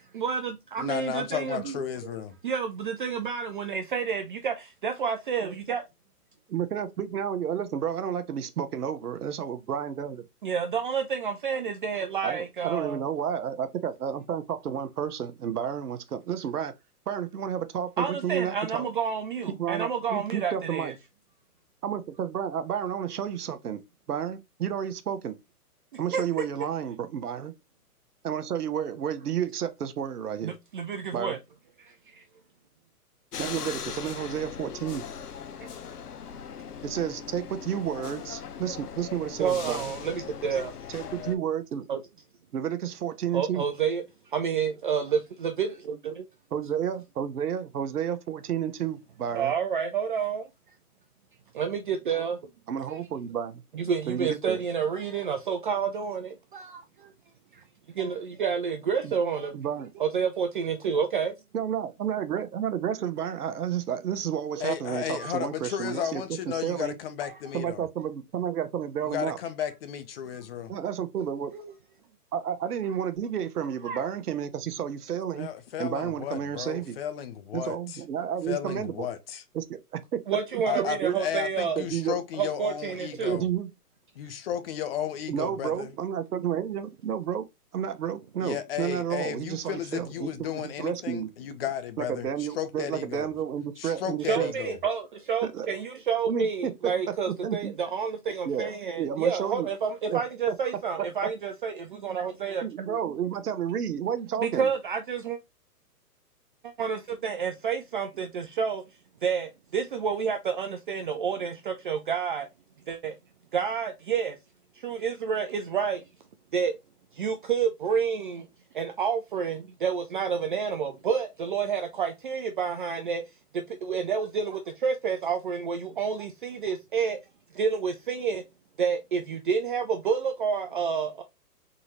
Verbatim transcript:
Well, the, I no, mean, no, the I'm talking about is, true Israel. Yeah, but the thing about it, when they say that, you got, that's why I said, you got. But can I speak now? Listen, bro, I don't like to be spoken over. That's not what Brian does. Yeah, the only thing I'm saying is that, like, I, I don't uh, even know why. I, I think I, I'm trying to talk to one person, and Byron wants to come. Listen, Brian, Byron, if you want to have a talk, I understand, and I'm gonna go on mute, and I'm gonna go on mute after this. I'm gonna because Brian, Byron, I want to show you something. Byron, you'd already spoken. I'm gonna show you where you're lying, Byron. I want to show you where where do you accept this word right here? Le Leviticus Byron. What? Not Leviticus. I'm in Hosea fourteen. It says, "Take with you words." Listen, listen to what it says. Oh, let me get that. Take with you words. In Leviticus fourteen and two. Hosea. I mean, uh, Le Leviticus. Hosea, Hosea, Hosea fourteen and two. Byron. All right, hold on. Let me get there. I'm gonna hold for you, Byron. You been so you been studying there. and reading, or so-called doing it. You can you got a little aggressive on it. Byron. Hosea fourteen and two. Okay. No, I'm not. I'm not aggressive. I'm not aggressive, Byron. I, I just I, this is what always happens. Hey, hey hold on, but True Israel, I want you to know you got to come back to me. Somebody got somebody, somebody got something you got to come back to me, True Israel. Well, that's what I'm saying. But what, I, I didn't even want to deviate from you, but Byron came in because he saw you failing, yeah, failing and Byron wanted to come here and save you. Failing what? I, I failing what? What you want to read in Hosea? I think you stroking your own ego. You stroking your own ego, no, brother. No, bro. I'm not stroking my ego. No, bro. I'm not broke. No, yeah, no, hey, no, hey, if you feel as if you was doing anything, you got it, brother. Like damsel, Stroke that like ego. Stroke that show ego. Me, oh, show, can you show me, like, because the thing, the only thing I'm yeah. saying, yeah, yeah hold on, if, I'm, if I can just say something, if I can just say, if we're going to Hosea. Bro, it's my time to read. Why are you talking? Because I just want to sit there and say something to show that this is what we have to understand, the order and structure of God. That God, yes, true Israel is right, that you could bring an offering that was not of an animal, but the Lord had a criteria behind that, and that was dealing with the trespass offering, where you only see this at dealing with sin, that if you didn't have a bullock or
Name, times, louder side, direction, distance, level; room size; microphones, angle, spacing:
voice 1, 0.1-2.1 2.4-5.8 10.4-13.0 18.0-20.9 26.1-26.4 30.4-31.4 31.8-32.2 35.6-35.7 39.4-40.8 41.9-42.0 43.3-46.3 49.4-50.5 51.5-52.4 53.7-57.1 57.5-59.6 60.0-61.3 64.6-64.7 65.1-65.3 67.2-67.3 71.5-71.7 73.8-74.1 80.3-81.8 82.4-83.4 94.2-103.0 104.4-105.4 106.6-108.8 109.2-112.5 112.9-113.1 113.5-114.4 114.8-116.0 116.5-116.8 117.1-118.5 118.7-123.2 123.5-127.2 127.5-128.4 128.8-131.2, right 6 dB, 35° right, 0.4 m, -29 dB
voice 2, 0.8-2.3 64.6-67.8 69.0-70.7 75.4-78.0 78.5-79.4 80.7-83.5 84.2-85.9 88.4-93.3 93.8-94.8, left 9 dB, 40° left, 0.7 m, -34 dB
voice 3, 6.5-10.2 12.2-16.7 17.1-18.8 19.6-20.9 21.8-23.8 24.1-25.4 26.0-27.5 28.2-30.6 31.1-31.4 33.4-35.1 36.8-39.9 40.9-41.9 42.5-43.7 46.5-49.5 52.7-53.6 54.1-54.6 59.0-59.1 59.5-59.9 61.5-67.0 67.5-69.4 70.7-71.5 72.3-75.5 75.8-77.0 77.5-79.1 79.5-80.2 80.5-81.2 81.8-82.2 83.2-83.7 85.3-87.5 87.7-91.3 92.0-94.5 95.4-95.7 96.3-97.7 98.4-98.7 99.0-99.7 100.1-100.2 100.5-100.6 101.2-101.3 102.6-104.7, right 9 dB, 70° right, 0.9 m, -31 dB
sound 1, 33.3-41.4, left 7 dB, 75° left, 0.9 m, -39 dB
3.9 x 3.8 x 3.1 m
hypercardioid pair, 130°, 47 cm